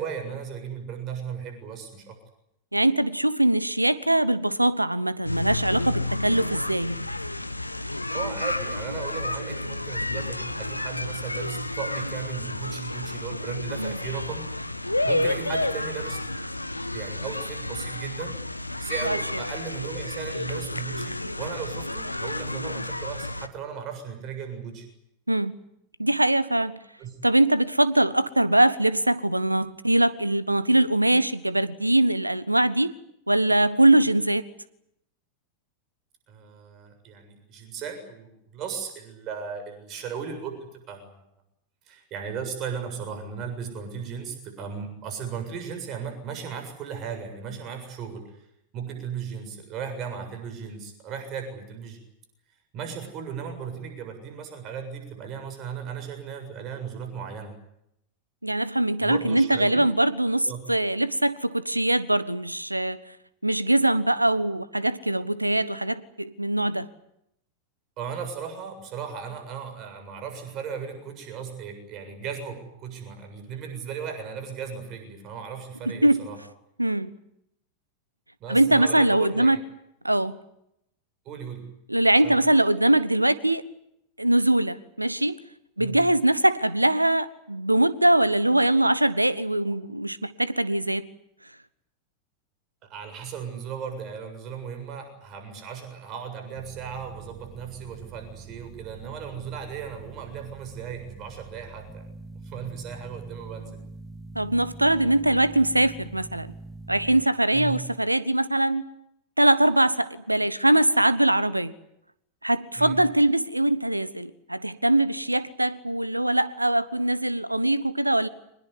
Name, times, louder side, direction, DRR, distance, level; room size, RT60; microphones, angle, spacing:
voice 1, 0.0-2.2 8.1-14.5 14.8-16.2 16.9-18.4 18.8-24.9 27.0-27.1 36.3-41.2 41.9-48.5 48.7-52.0 52.7-57.5 59.0-59.9 60.5-60.6 68.0-76.4 78.4-79.6 81.3-81.7 82.2-82.4 85.8-86.0 89.7-89.8 92.8-102.1 102.3-103.8 107.5-107.9 112.8-113.0, right 7 dB, 35° right, 6 dB, 7.3 m, -36 dB
voice 2, 2.7-7.0 13.8-14.0 19.0-19.2 25.3-25.6 26.0-26.8 27.2-32.9 33.3-34.4 58.4-63.0 63.4-66.9 75.9-76.2 76.8-77.1 78.5-79.6 80.0-80.4 81.9-83.6 84.2-85.4 85.8-91.1 104.3-106.5 106.9-108.8 109.4-111.7 112.4-118.3, right 1 dB, 85° right, 17 dB, 1.2 m, -22 dB
sound 1, 5.2-23.5, left 2 dB, 85° left, 1.1 m, -31 dB
sound 2, 96.6-107.2, right 3 dB, 10° right, 2.3 m, -44 dB
25.0 x 20.0 x 9.8 m, 0.80 s
figure-of-eight pair, 90°, 0 cm